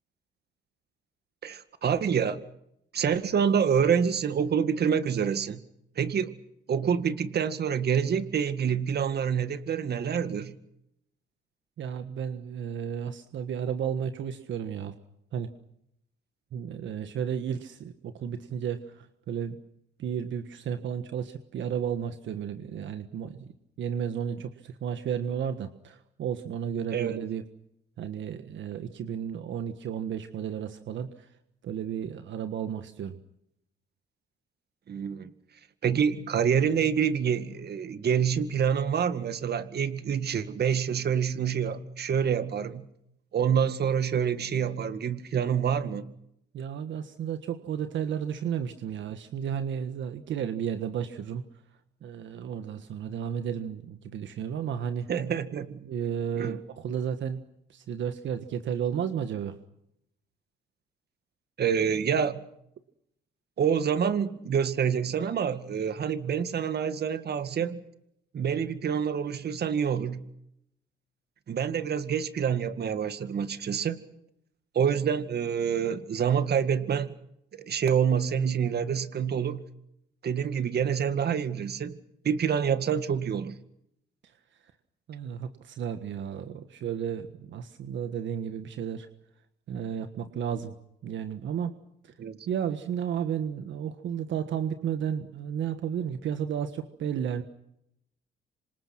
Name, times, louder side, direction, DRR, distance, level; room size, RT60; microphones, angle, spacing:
voice 1, 1.4-2.4 2.9-5.6 6.0-6.3 6.7-10.6 26.9-27.2 34.9-35.3 35.8-42.9 43.3-46.1 55.1-55.8 56.4-56.6 61.6-62.4 63.6-67.8 68.3-70.2 71.5-74.0 74.7-77.2 77.7-79.6 80.2-82.0 82.2-83.5 92.2-92.4, right 7 dB, 55° right, 11 dB, 2.0 m, -27 dB
voice 2, 11.8-14.9 15.3-15.5 16.5-19.6 20.0-27.5 28.0-31.3 31.6-33.2 46.5-51.4 52.0-55.1 55.8-57.4 57.7-59.6 85.1-89.1 89.7-90.7 91.0-91.8 92.0-92.1 92.5-97.4, right 8 dB, 70° right, 9 dB, 1.5 m, -33 dB
27.0 x 26.0 x 6.1 m, 0.78 s
cardioid pair, 90°, 20 cm